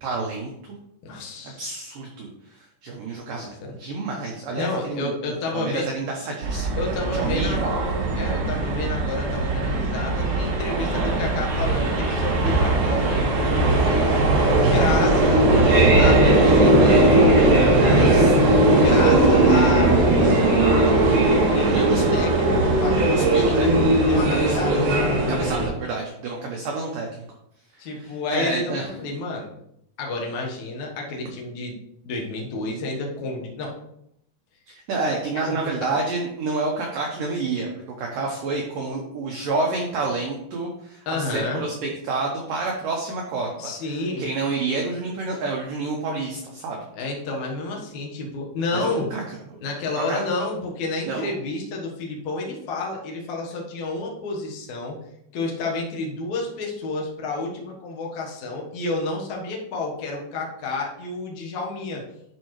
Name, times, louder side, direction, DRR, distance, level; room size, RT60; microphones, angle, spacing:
voice 1, 0.0-0.8 1.4-7.8 18.0-18.3 21.6-22.0 22.9-23.8 24.2-24.8 25.3-27.2 27.7-28.9 34.7-37.7 38.0-46.8 48.7-49.2 49.9-50.2 51.1-51.3, right 3 dB, 85° right, -1 dB, 1.9 m, -29 dB
voice 2, 1.0-1.6 3.4-3.7 4.5-5.9 6.8-7.6 8.2-14.2 14.6-15.4 15.9-18.2 18.7-23.3 24.1-24.8 27.8-29.5 30.0-31.7 32.1-33.8 35.5-35.9 41.1-41.6 43.6-44.2 47.0-49.1 49.6-55.0 55.3-62.0, left 3 dB, 65° left, -1 dB, 1.8 m, -30 dB
sound 1, 6.4-25.7, right 2 dB, 55° right, 2.5 m, -19 dB
11.0 x 4.5 x 3.2 m, 0.76 s
omnidirectional pair, 5.2 m